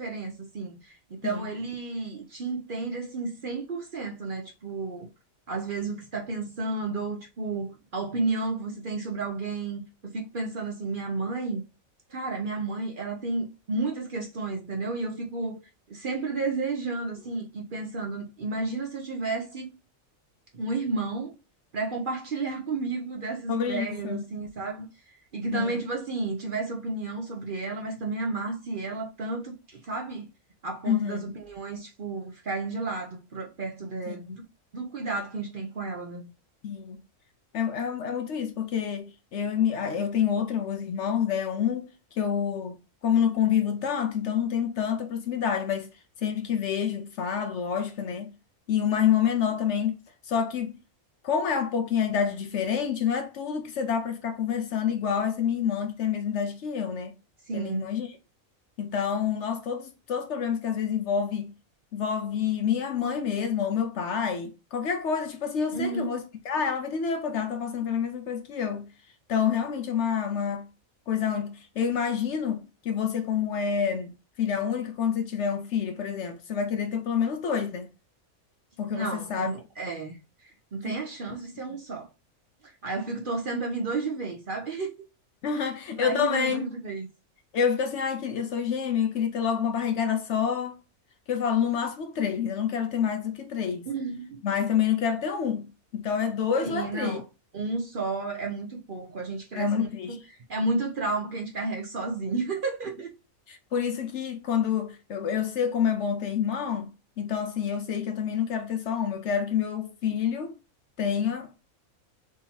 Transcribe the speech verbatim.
diferença, assim. Então Sim. ele te entende assim cem por cento, né? Tipo, às vezes o que você está pensando, ou tipo, a opinião que você tem sobre alguém. Eu fico pensando assim, minha mãe, cara, minha mãe, ela tem muitas questões, entendeu? E eu fico sempre desejando, assim, e pensando, imagina se eu tivesse um irmão para compartilhar comigo dessas Sobre ideias, isso. assim, sabe? E que também, Sim. tipo assim, tivesse opinião sobre ela, mas também amasse ela tanto, sabe? A ponto das Uhum. opiniões, tipo, ficarem de lado, pro- perto de- Sim. do, do cuidado que a gente tem com ela, né? Sim. É, é, é muito isso, porque eu, e mi- a- eu tenho outros irmãos, né? Um que eu, como não convivo tanto, então não tenho tanta proximidade, mas sempre que vejo, falo, lógico, né? E uma irmã menor também. Só que, como é um pouquinho a idade diferente, não é tudo que você dá para ficar conversando igual essa minha irmã, que tem a mesma idade que eu, né? Que é minha irmã Sim, gêmea. Então, nós todos, todos os problemas que às vezes envolve, envolve minha mãe mesmo, ou meu pai, qualquer coisa, tipo assim, eu sei que eu vou uhum, explicar, ela vai entender, porque ela tá passando pela mesma coisa que eu. Então, realmente é uma, uma coisa única. Eu imagino que você, como é filha única, quando você tiver um filho, por exemplo, você vai querer ter pelo menos dois, né? Porque você não, sabe. não, é, não tem a chance de ser um só. Aí eu fico torcendo pra vir dois de vez, sabe? Eu Vai que vem dois também. de vez. Eu fico assim, ai, que- eu sou gêmea, eu queria ter logo uma barrigada só. Que eu falo, no máximo três. Eu não quero ter mais do que três. Mas também não quero ter um. Então é dois ou é Sim, três. não, um só é muito pouco. A gente É cresce muito muito, triste. é muito trauma que a gente carrega sozinho. Por isso que quando eu, eu sei como é bom ter irmão, então assim, eu sei que eu também não quero ter só uma. Eu quero que meu filho tenha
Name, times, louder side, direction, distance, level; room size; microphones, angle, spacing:
voice 1, 0.0-5.1 5.5-11.6 12.1-15.6 15.9-19.7 20.5-21.4 21.7-24.9 25.3-30.3 30.6-34.3 34.7-36.3 57.5-57.9 65.7-66.1 78.9-80.2 80.7-82.1 82.8-84.9 85.6-87.1 93.9-94.4 96.6-97.2 97.5-100.2 100.5-103.1, right 3 dB, 50° right, 0.7 m, -32 dB
voice 2, 23.5-24.2 25.5-25.8 30.8-31.4 34.1-34.4 36.6-37.0 37.5-42.8 43.0-45.9 46.2-48.3 48.7-50.0 50.2-50.8 51.2-57.2 57.5-58.1 58.8-61.5 61.9-68.9 69.3-70.7 71.1-74.1 74.4-77.9 78.8-79.5 80.8-81.0 85.4-86.7 87.5-90.8 91.3-93.9 94.4-97.2 99.5-100.2 103.5-106.9 107.2-110.5 111.0-111.6, left 7 dB, 65° left, 0.8 m, -28 dB
3.7 x 2.8 x 4.1 m
omnidirectional pair, 1.5 m